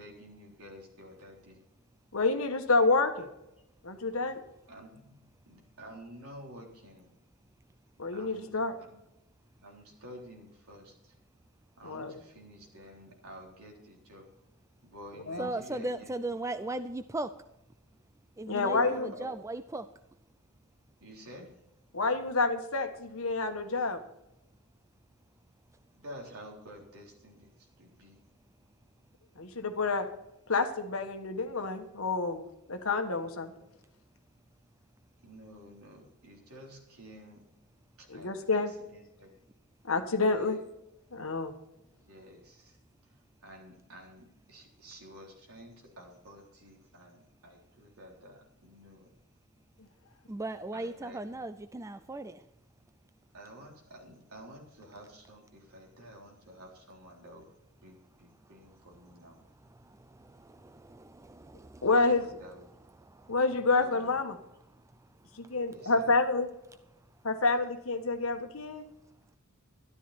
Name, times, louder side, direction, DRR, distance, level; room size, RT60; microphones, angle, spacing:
voice 1, 0.0-1.6 4.7-5.2 5.5-7.1 8.1-8.5 8.8-9.0 9.6-11.1 11.8-14.2 14.8-16.2 18.7-19.3 21.0-21.5 25.9-28.2 33.6-33.7 35.2-37.4 38.0-39.4 40.3-40.6 42.0-42.8 43.4-49.1 50.7-51.2 53.3-57.5 57.8-59.4 62.0-62.6 63.7-64.1 65.7-66.1, equal, 75° right, -1 dB, 3.9 m, -50 dB
voice 2, 2.1-3.3 3.8-4.4 8.0-8.7 11.8-12.2 15.3-15.5 18.5-19.1 21.9-24.0 29.4-30.1 30.5-32.4 32.7-33.5 38.1-38.7 39.8-40.6 41.1-41.5 61.8-62.3 63.3-64.4 65.4-66.5 67.2-68.8, left 3 dB, 65° left, 7 dB, 1.4 m, -28 dB
voice 3, 15.4-17.3 18.4-19.9 50.3-52.4 60.4-61.9, right 2 dB, 15° right, 11 dB, 0.4 m, -37 dB
13.0 x 12.0 x 4.3 m, 0.88 s
head